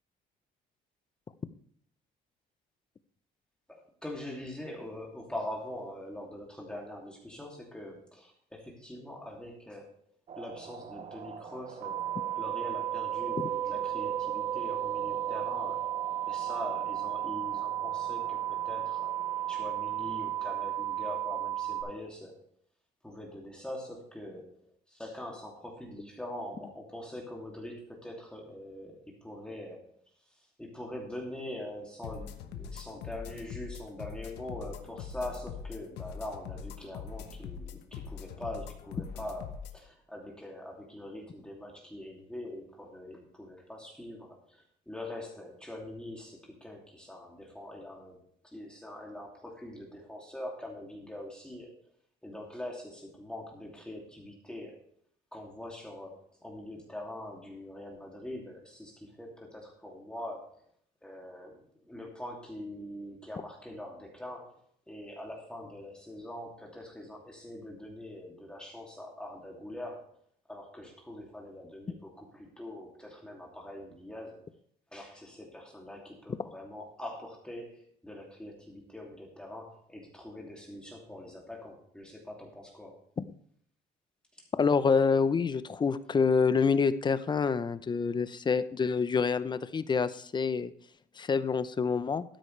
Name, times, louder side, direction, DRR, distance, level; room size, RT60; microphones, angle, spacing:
voice 1, 3.7-9.9 10.3-12.0 12.3-15.8 16.3-19.2 19.5-22.4 23.0-29.8 30.6-48.2 48.5-51.7 52.2-54.8 55.3-60.5 61.0-61.6 61.8-64.6 64.9-70.0 70.5-74.4 74.9-83.0 84.3-84.5, left 1 dB, 5° left, -1 dB, 2.7 m, -43 dB
sound 1, 10.3-21.5, right 8 dB, 40° right, 0.7 m, -42 dB
sound 2, 11.8-21.8, right 12 dB, 85° right, 4.0 m, -34 dB
sound 3, 32.0-39.8, left 7 dB, 85° left, 1.2 m, -42 dB
voice 2, 84.5-90.7 91.2-92.2, left 5 dB, 25° left, 14 dB, 0.7 m, -27 dB
13.0 x 9.8 x 3.3 m, 0.65 s
cardioid pair, 110°, 17 cm